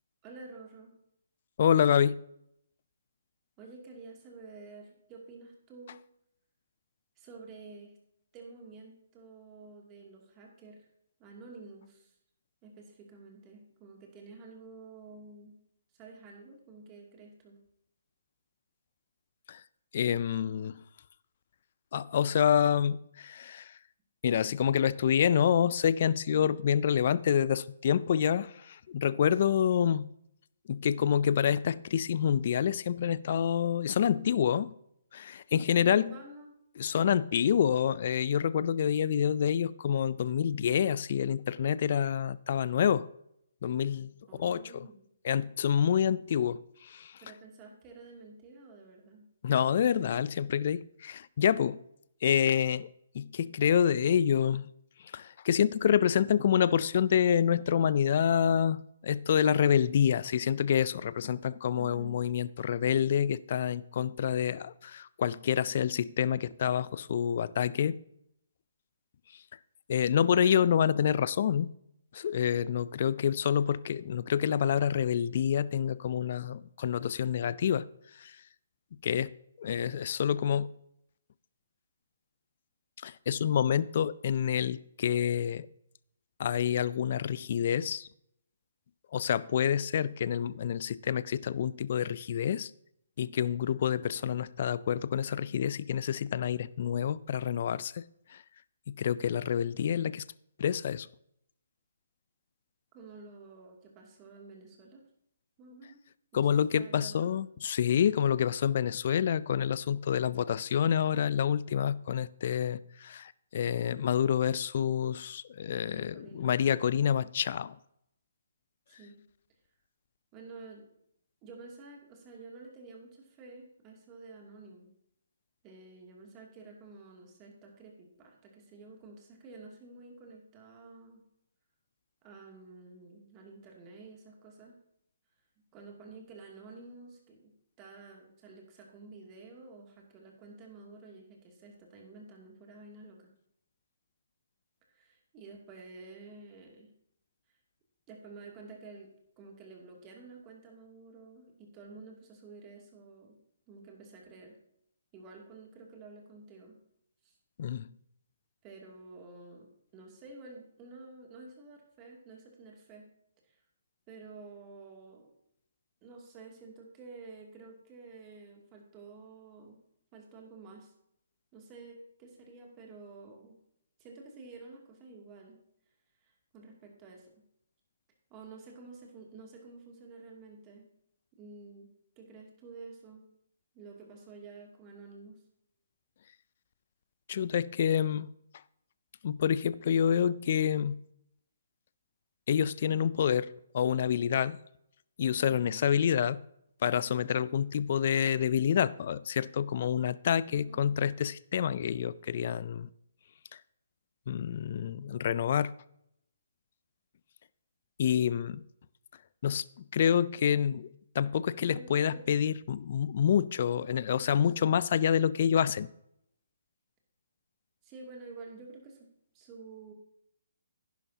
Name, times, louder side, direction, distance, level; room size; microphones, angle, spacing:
voice 1, 0.2-0.9 3.6-6.0 7.2-8.0 8.3-10.9 11.2-12.1 12.6-15.6 15.9-17.6 35.8-36.6 44.3-45.0 47.2-49.3 61.7-62.2 102.9-105.0 105.6-106.0 106.3-107.3 115.8-116.5 118.9-119.2 120.3-120.9 121.4-124.9 125.6-131.2 132.2-134.8 135.7-143.3 144.9-146.9 148.1-153.4 153.7-154.6 155.1-156.8 157.2-157.3 158.6-163.1 163.5-163.6 164.1-165.3 166.0-169.8 170.1-170.9 171.5-173.6 174.0-175.6 176.2-177.4 178.3-180.9 181.4-181.9 182.2-183.2 183.7-185.4 195.5-195.8 200.5-200.8 211.7-212.2 214.4-214.8 217.8-219.9, right 3 dB, 25° right, 2.5 m, -50 dB
voice 2, 1.6-2.2 19.5-19.6 19.9-20.8 21.9-23.8 24.2-30.1 30.7-34.7 35.1-36.1 36.8-43.1 43.6-44.1 44.4-44.9 45.2-47.2 49.4-51.8 52.2-52.9 53.1-54.7 55.0-68.0 69.9-71.7 72.1-77.9 78.2-78.4 79.0-79.3 79.6-80.7 83.0-85.7 86.4-88.1 89.1-92.7 93.2-98.0 98.3-98.4 98.9-100.2 100.6-101.1 106.3-117.8 157.6-157.9 187.3-188.3 189.2-191.0 192.5-194.6 195.2-196.4 196.8-202.9 204.3-205.7 208.0-208.6 209.4-209.6 209.9-210.9 211.1-215.9, left 8 dB, 50° left, 0.4 m, -27 dB
11.0 x 11.0 x 2.8 m
hypercardioid pair, 150°, 0 cm